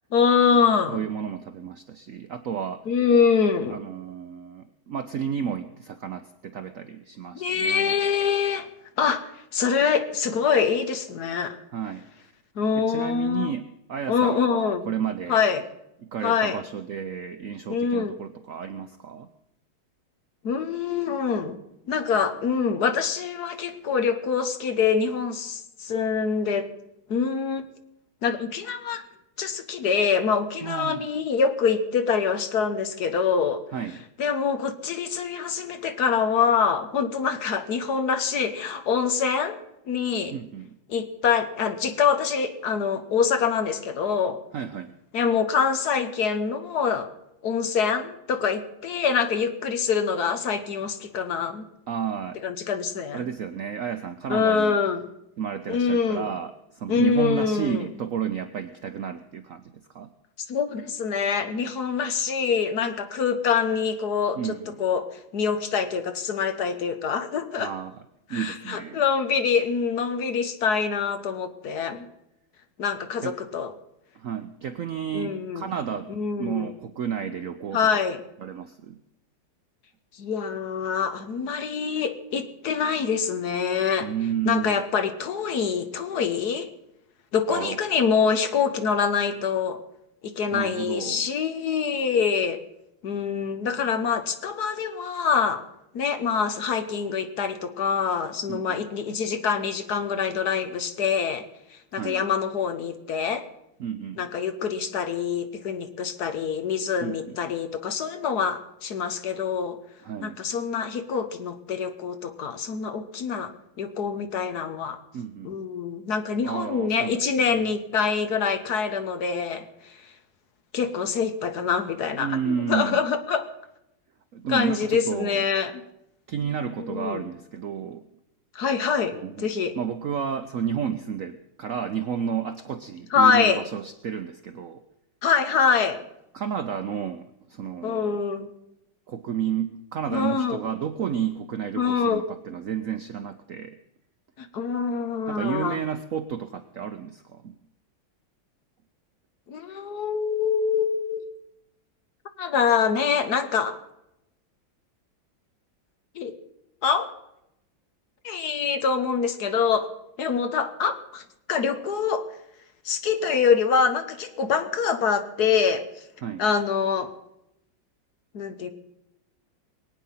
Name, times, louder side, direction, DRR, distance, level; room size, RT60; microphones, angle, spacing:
voice 1, 0.1-1.1 2.9-3.8 7.3-8.7 9.0-11.6 12.6-13.5 14.1-14.9 15.3-15.6 16.2-16.6 17.7-18.2 20.4-21.6 21.9-26.7 27.1-27.6 28.2-29.0 29.4-33.6 34.2-39.6 39.9-40.3 40.9-44.4 45.1-47.1 47.4-51.7 52.4-53.3 54.3-55.0 55.7-56.3 56.9-57.9 60.5-65.1 65.3-67.7 68.3-72.1 72.8-73.7 75.1-75.7 76.1-76.7 77.7-78.2 80.2-84.1 84.4-86.7 87.3-89.8 90.2-92.6 93.0-95.6 95.9-101.4 101.9-103.4 104.2-109.8 110.2-113.5 113.8-115.0 115.4-119.6 120.7-123.5 124.5-125.8 126.8-127.2 128.5-129.7 133.1-133.6 135.2-136.0 137.8-138.5 140.1-140.6 141.8-142.2 144.4-145.8 149.5-151.2 152.4-153.8 156.1-156.3 156.8-157.1 158.2-159.9 160.2-162.2 162.8-165.8 166.4-167.1 168.3-168.7, left 6 dB, 60° left, 9 dB, 1.5 m, -25 dB
voice 2, 0.9-2.9 3.7-8.0 11.7-12.3 12.8-15.4 16.0-19.3 30.6-31.0 33.7-34.0 40.3-40.8 44.5-44.9 51.9-52.4 53.1-54.8 55.4-60.1 64.4-64.8 67.6-67.9 68.3-69.0 73.2-73.4 74.2-78.0 78.4-79.0 84.0-84.8 87.5-87.8 90.5-91.3 98.5-98.8 101.9-102.2 103.8-104.3 107.0-107.4 110.0-110.4 115.1-115.5 116.4-117.2 117.5-117.7 122.2-123.0 124.3-125.4 126.3-128.0 129.1-134.8 136.3-138.2 139.1-143.8 145.3-147.6 166.2-166.4, right 8 dB, 70° right, 9 dB, 0.8 m, -32 dB
22.0 x 8.9 x 5.6 m, 0.85 s
omnidirectional pair, 2.1 m